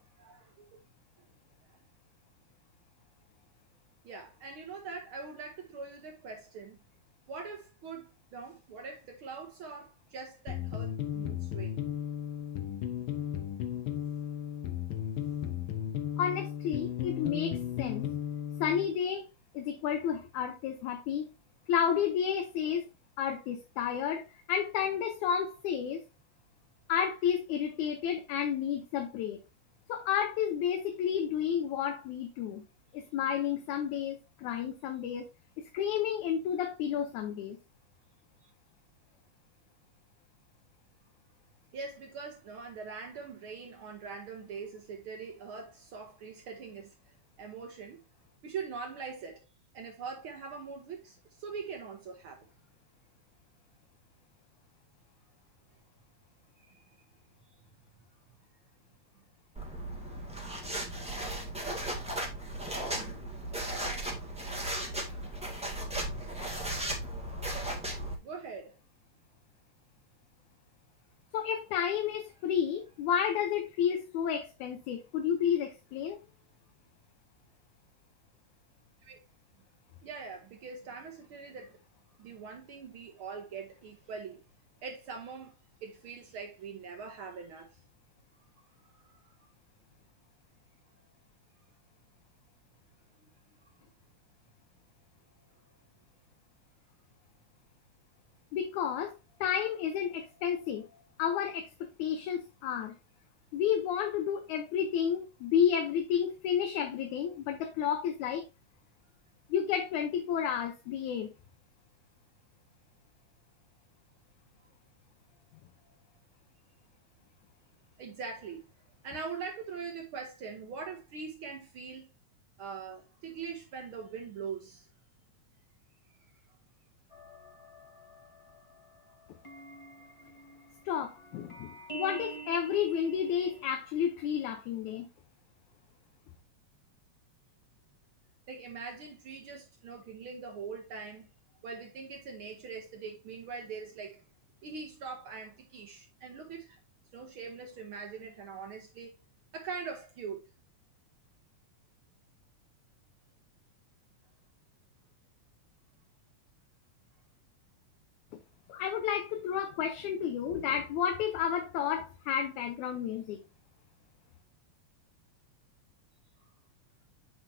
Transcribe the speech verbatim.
Yeah, and you know that I would like to throw you the question. What if good down? What if the clouds are just the earth mood swing? Honestly, it makes sense. Sunny day is equal to Earth is happy. Cloudy day says Earth is tired. And thunderstorm says Earth is irritated and needs a break. So, Earth is basically doing what we do, smiling some days, crying some days, screaming into the pillow some days. Yes, because no, the random rain on random days is literally Earth soft resetting its emotion. We should normalize it. And if Earth can have a mood swings, so we can also have it. Go ahead. So, if time is free, why does it feel so expensive? Could you please explain? Yeah, yeah, because time is literally that the one thing we all get equally. At some it feels like we never have enough. Because time isn't expensive, our expectations are. We want to do everything, be everything, finish everything, but the clock is like, you get twenty-four hours, behave. Exactly. And I would like to throw you the question: what if trees can feel uh, ticklish when the wind blows? Stop. What if every windy day is actually tree laughing day? Like imagine tree just you know giggling the whole time while we think it's a nature aesthetic. Meanwhile, there's like, hee stop, I am tickish. And look, it's, it's no shameless to imagine it, and honestly, a kind of cute. I would like to throw a question to you that what if our thoughts had background music?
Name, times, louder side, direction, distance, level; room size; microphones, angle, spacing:
voice 1, 0.2-0.8 4.0-6.8 7.3-11.8 38.4-38.5 41.7-46.9 47.4-48.0 48.4-49.4 49.7-52.5 56.7-56.9 57.5-57.6 68.2-68.8 79.0-79.2 80.0-81.8 82.2-84.4 84.8-85.5 85.8-87.7 88.9-89.2 118.0-118.6 119.0-122.1 122.6-124.9 126.2-126.3 138.5-141.3 141.6-144.2 144.6-146.8 147.1-149.1 149.5-150.5, right 5 dB, 65° right, 1.4 m, -42 dB
sound 1, 10.5-18.9, left 10 dB, 70° left, 1.3 m, -35 dB
voice 2, 16.2-18.1 18.6-19.2 19.5-21.3 21.7-22.9 23.2-26.0 26.9-29.4 29.9-32.6 32.9-35.2 35.6-37.6 63.1-63.2 71.3-76.2 98.5-99.2 99.4-100.9 101.2-102.9 103.5-108.5 109.5-111.3 130.9-135.1 158.7-163.4, left 8 dB, 90° left, 2.3 m, -31 dB
sound 2, 59.6-68.2, right 1 dB, 5° right, 0.7 m, -36 dB
sound 3, 127.1-133.7, right 3 dB, 15° left, 1.3 m, -48 dB
8.1 x 5.8 x 2.7 m
omnidirectional pair, 3.3 m